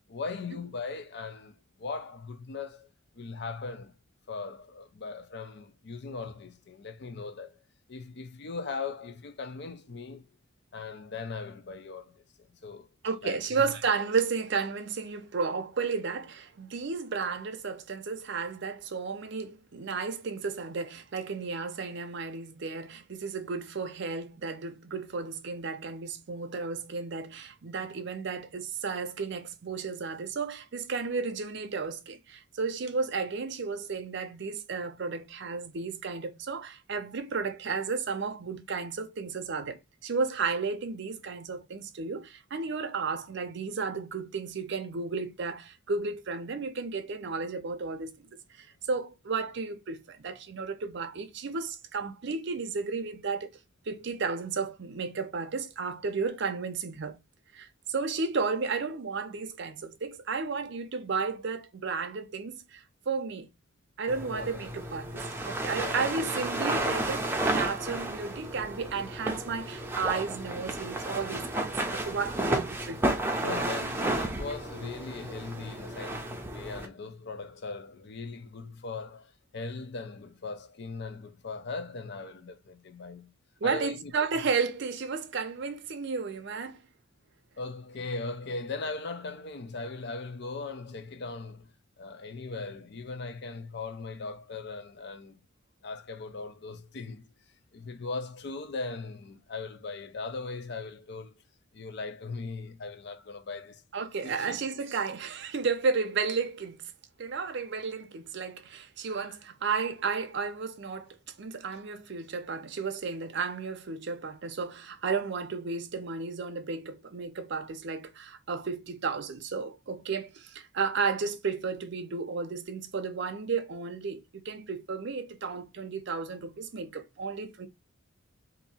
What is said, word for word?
why you buy and what goodness will happen for, for by, from using all these things. Let me know that. If if you have, if you convince me, and then I will buy you all these things. So Okay, she kindly. was convincing convincing you properly that these branded substances has that so many nice things are there, like a niacinamide is there. This is a good for health, that do- good for the skin, that can be smoother our skin, that that even that is uh, skin exposures are there. So this can be rejuvenate our skin. So she was again she was saying that this uh, product has these kind of, so every product has a some of good kinds of things as are there. She was highlighting these kinds of things to you, and you're asking like these are the good things. You can google it the google it from them, you can get a knowledge about all these things. So what do you prefer, that in order to buy it, she was completely disagree with that fifty thousands of makeup artists after you're convincing her. So she told me, I don't want these kinds of things. I want you to buy that branded things for me. I don't want a makeup artist. Okay, I, I will simply think that natural beauty can be enhance my eyes, nose, lips, all these things. So what would you prefer? It was really healthy in scientific way, and those products are really good for health and good for skin and good for her, then I will definitely buy it. And But it's if not a healthy. She was convincing you, you man. okay, okay. Then I will not convince. I will I will go and check it on uh, anywhere. Even I can call my doctor and and ask about all those things. If it was true, then I will buy it. Otherwise, I will told you lied to me. I will not gonna buy this. Okay, uh, she's a kind of a rebellion kids. You know, rebellion kids. Like she wants. I, I, I was not. Means I'm your future partner. She was saying that I'm your future partner. So I don't want to waste the monies on the breakup makeup artist like uh, fifty thousand. So okay, uh, I just prefer to be do all these things for the one day only. You can prefer me at the town twenty thousand rupees makeup only.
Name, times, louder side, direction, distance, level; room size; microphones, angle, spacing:
voice 1, 0.1-2.9 3.2-3.9 4.3-7.6 7.9-10.3 10.7-12.2 12.6-12.9 13.2-13.6 64.3-64.6 65.8-66.1 73.4-83.3 83.6-84.1 87.6-91.7 92.0-95.4 95.8-97.3 97.7-101.4 101.7-103.8 104.2-104.7 109.1-109.4, left 4 dB, 55° left, 0.5 m, -39 dB
voice 2, 13.0-53.5 53.9-57.2 57.5-63.5 64.0-73.2 83.6-86.8 103.9-106.9 107.2-127.7, right 4 dB, 60° right, 0.5 m, -33 dB
sound 1, 64.1-76.9, right 1 dB, 10° right, 0.5 m, -32 dB
2.8 x 2.6 x 4.0 m
head